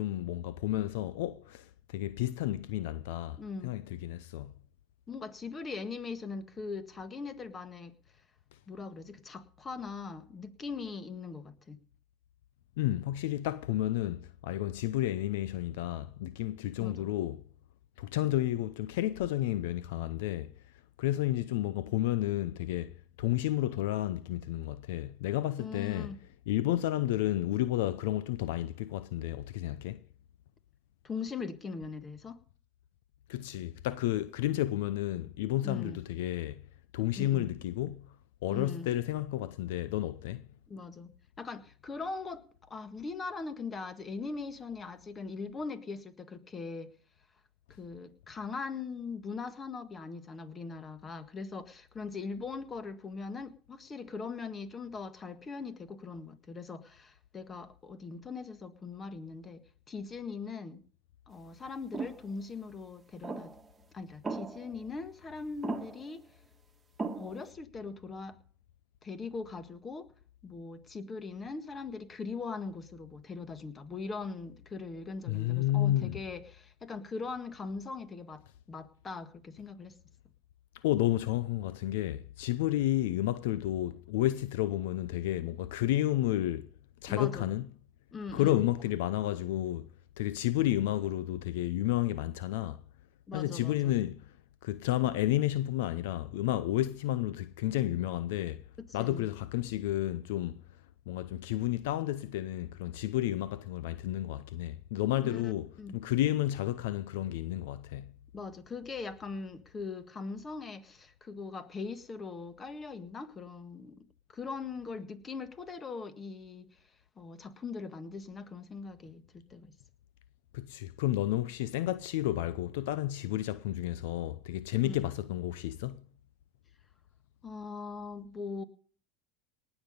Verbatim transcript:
좀 뭔가 보면서 어? 되게 비슷한 느낌이 난다 음. 생각이 들긴 했어. 뭔가 지브리 애니메이션은 그 자기네들만의 뭐라 그러지? 그 작화나 느낌이 있는 것 같아. 음, 확실히 딱 보면은 아 이건 지브리 애니메이션이다 느낌이 들 맞아. 정도로 독창적이고 좀 캐릭터적인 면이 강한데 그래서인지 좀 뭔가 보면은 되게 동심으로 돌아가는 느낌이 드는 것 같아. 내가 봤을 때 음, 일본 사람들은 우리보다 그런 걸 좀 더 많이 느낄 것 같은데 어떻게 생각해? 동심을 느끼는 면에 대해서? 그치. 딱 그 그림체 보면은 일본 사람들도 음, 되게 동심을 음, 느끼고 어렸을 음, 때를 생각할 것 같은데 넌 어때? 맞아. 약간 그런 것, 아, 우리나라는 근데 아직 애니메이션이 아직은 일본에 비했을 때 그렇게 그 강한 문화 산업이 아니잖아, 우리나라가. 그래서 그런지 일본 거를 보면은 확실히 그런 면이 좀 더 잘 표현이 되고 그러는 것 같아. 그래서 내가 어디 인터넷에서 본 말이 있는데 디즈니는 어, 사람들을 동심으로 데려다 아니다. 디즈니는 사람들이 어렸을 때로 돌아 데리고 가지고 뭐 지브리는 사람들이 그리워하는 곳으로 뭐 데려다 준다. 뭐 이런 글을 읽은 적이 있는데 그래서 어 음. 되게 약간 그런 감성이 되게 맞, 맞다 그렇게 생각을 했었어. 어, 너무 정확한 것 같은 게 지브리 음악들도 오에스티 들어보면은 되게 뭔가 그리움을 맞아. 자극하는 응, 그런 응. 음악들이 많아가지고 되게 지브리 음악으로도 되게 유명한 게 많잖아. 사실 맞아, 맞아. 지브리는 그 드라마 애니메이션뿐만 아니라 음악 오에스티만으로도 굉장히 유명한데 나도 그치. 그래서 가끔씩은 좀 뭔가 좀 기분이 다운됐을 때는 그런 지브리 음악 같은 걸 많이 듣는 것 같긴 해. 너 음, 말대로 좀 음. 그리움을 자극하는 그런 게 있는 것 같아. 맞아. 그게 약간 그 감성에 그거가 베이스로 깔려 있나? 그런, 그런 걸 느낌을 토대로 이 어, 작품들을 만드시나? 그런 생각이 들 때가 있어. 그치. 그럼 너는 혹시 센가치로 말고 또 다른 지브리 작품 중에서 되게 재밌게 음. 봤었던 거 혹시 있어? 어, 뭐,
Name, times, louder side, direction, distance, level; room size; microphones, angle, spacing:
voice 1, 0.0-1.7 1.9-4.5 12.8-17.4 18.0-20.5 21.0-26.1 26.5-30.0 33.3-36.6 36.9-38.1 38.4-40.4 75.3-76.2 80.8-86.7 87.0-87.6 88.3-89.9 90.2-92.8 93.3-94.2 94.6-98.6 98.9-100.5 101.1-108.1 120.5-126.0, left 14 dB, 75° left, 0.6 m, -31 dB
voice 2, 3.4-3.8 5.1-8.0 8.7-11.8 16.8-17.1 25.6-26.1 31.0-32.4 35.6-36.0 37.1-37.5 38.5-38.9 40.7-41.1 41.4-46.9 47.7-60.8 61.3-63.6 63.9-66.2 67.2-68.4 69.0-70.1 70.4-80.0 87.1-87.5 88.1-88.7 93.3-93.9 98.9-99.3 105.2-105.5 105.8-106.0 108.3-116.8 117.2-119.8 124.8-124.9 127.4-128.6, left 4 dB, 30° left, 1.7 m, -41 dB
sound 1, 61.9-62.2 63.2-63.7 64.2-64.8 65.6-66.1 67.0-67.5, right 3 dB, 20° right, 1.7 m, -37 dB
19.0 x 7.2 x 5.3 m
hypercardioid pair, 90°, 0 cm